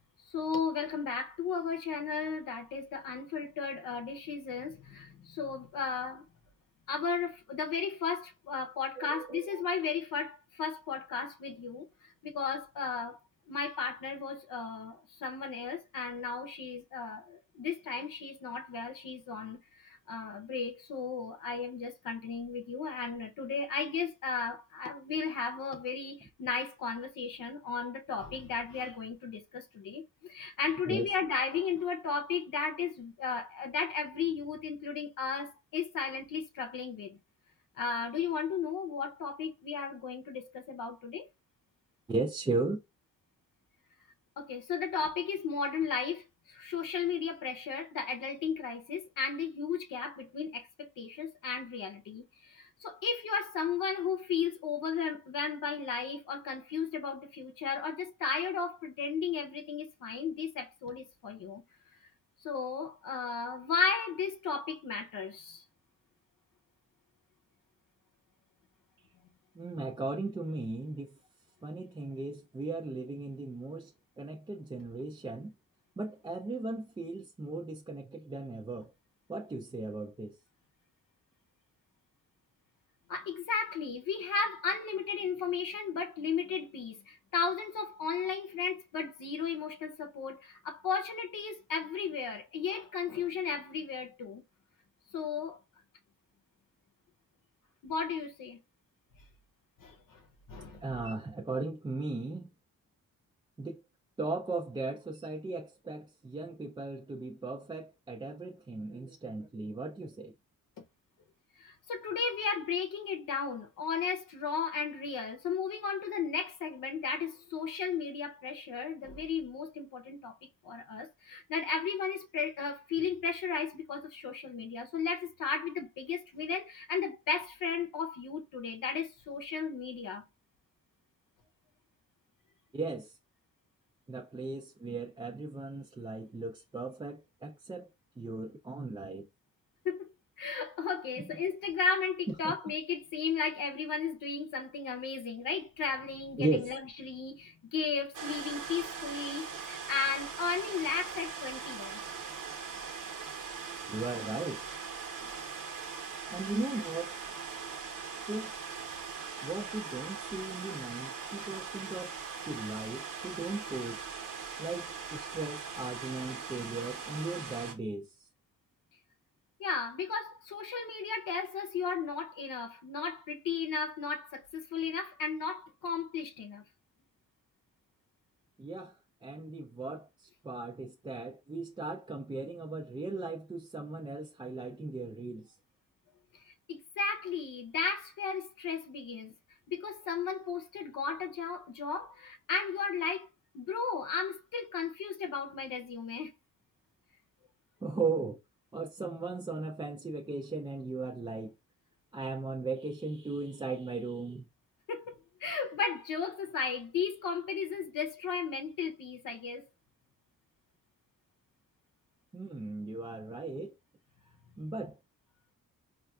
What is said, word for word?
So, welcome back to our channel that is the Unfiltered uh, Decisions. So, uh, our the very first uh, podcast. This is my very first first podcast with you because uh, my partner was uh, someone else, and now she's uh, this time she's not well. She's on uh, break, so I am just continuing with you. And today, I guess uh, I will have a very nice conversation on the topic that we are going to discuss today. And today we Yes. are diving into a topic that is uh, that every youth, including us, is silently struggling with. Uh, do you want to know what topic we are going to discuss about today? Yes, sure. Okay, so the topic is modern life, social media pressure, the adulting crisis, and the huge gap between expectations and reality. So, if you are someone who feels overwhelmed by life, or confused about the future, or just tired of pretending everything is fine, this episode is for you. So, uh, why this topic matters? Hmm, according to me, the funny thing is we are living in the most connected generation, but everyone feels more disconnected than ever. What do you say about this? Uh, exactly. We have unlimited information but limited peace. Thousands of online friends but zero emotional support. Opportunities everywhere, yet confusion everywhere too. So, what do you say? Uh, according to me, the top of that society expects young people to be perfect at everything instantly. What do you say? So today we are breaking it down, honest, raw, and real. So moving on to the next segment, that is social media pressure, the very most important topic for us. That everyone is pre- uh, feeling pressurized because of social media. So let's start with the biggest villain and the best friend of youth today. That is social media. Yes, the place where everyone's life looks perfect except your own life. Okay, so Instagram and TikTok make it seem like everyone is doing something amazing, right? Traveling, getting Yes. luxury, gifts, living peacefully, and earning lakhs at twenty-one. You are right. And you know what? So, what we don't see in the ninety percent of the life, we don't post. Like stress, arguments, failures, and your bad days. Yeah, because social media tells us you are not enough, not pretty enough, not successful enough, and not accomplished enough. Yeah, and the worst part is that we start comparing our real life to someone else highlighting their reels. Exactly, that's where stress begins. Because someone posted got a jo- job, and you are like, bro, I'm still confused about my resume. Oh, or someone's on a fancy vacation and you are like, I am on vacation too inside my room. But jokes aside, these comparisons destroy mental peace, I guess. Hmm, you are right. But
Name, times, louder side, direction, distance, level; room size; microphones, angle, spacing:
voice 1, 0.3-6.2 6.9-13.2 13.5-37.2 37.8-41.3 44.4-61.6 62.4-65.6 83.1-94.4 95.1-95.6 97.8-98.6 99.8-100.2 100.5-100.9 111.6-120.3 120.6-130.3 139.8-140.1 140.4-152.0 169.6-176.7 186.7-189.3 189.7-193.3 193.5-196.3 204.9-209.7, left 5 dB, 80° left, 0.7 m, -35 dB
voice 2, 9.0-9.6 30.9-31.1 42.1-42.8 69.6-71.1 71.6-73.9 74.2-75.5 76.0-78.9 79.3-80.4 100.8-102.5 103.6-103.8 104.2-110.3 132.7-133.1 134.1-137.9 138.2-139.3 141.2-141.3 142.3-142.6 146.4-146.7 153.9-154.6 156.3-157.1 158.3-158.5 159.4-162.1 162.5-164.0 164.6-168.3 178.6-185.5 197.8-198.4 198.7-201.5 202.1-204.5 212.3-213.7 214.6-215.0, right 3 dB, 15° right, 0.3 m, -37 dB
sound 1, 148.1-167.7, right 6 dB, 75° right, 1.0 m, -41 dB
4.3 x 2.3 x 2.3 m
cardioid pair, 95°, 32 cm